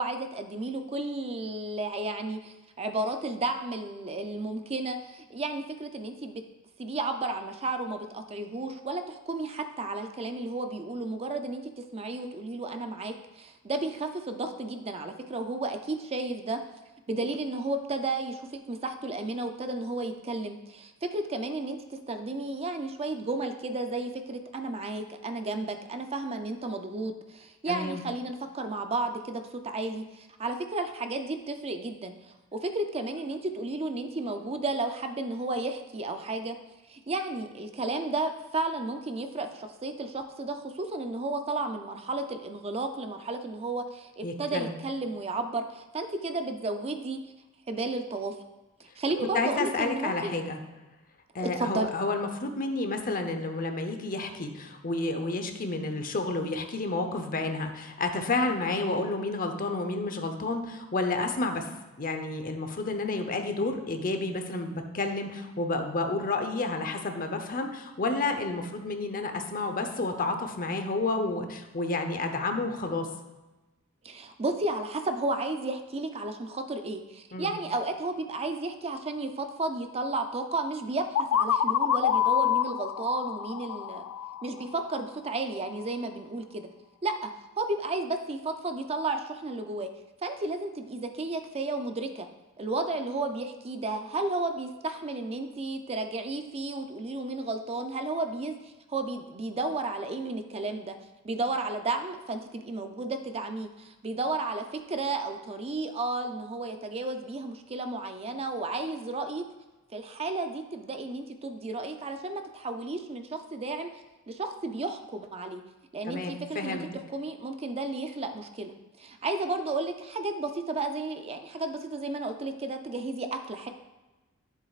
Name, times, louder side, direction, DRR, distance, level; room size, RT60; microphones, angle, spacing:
voice 1, 0.0-6.4 6.8-11.6 11.9-16.6 17.1-32.1 32.5-36.6 36.9-47.2 47.7-48.3 49.0-50.4 51.4-51.9 74.0-81.1 81.3-84.0 84.4-86.7 87.0-87.3 87.6-89.9 90.2-92.3 92.6-98.5 98.9-101.0 101.2-109.4 109.9-113.9 114.3-115.6 115.9-116.8 117.1-123.7, right 2 dB, 30° right, 7 dB, 0.5 m, -33 dB
voice 2, 27.7-28.0 44.2-44.8 49.3-50.6 51.3-61.7 62.0-73.1 77.3-77.5 116.1-116.9, left 3 dB, 40° left, 6 dB, 0.8 m, -30 dB
sound 1, 81.1-84.9, left 9 dB, 80° left, 0.3 m, -27 dB
11.0 x 7.4 x 2.4 m, 1.1 s
head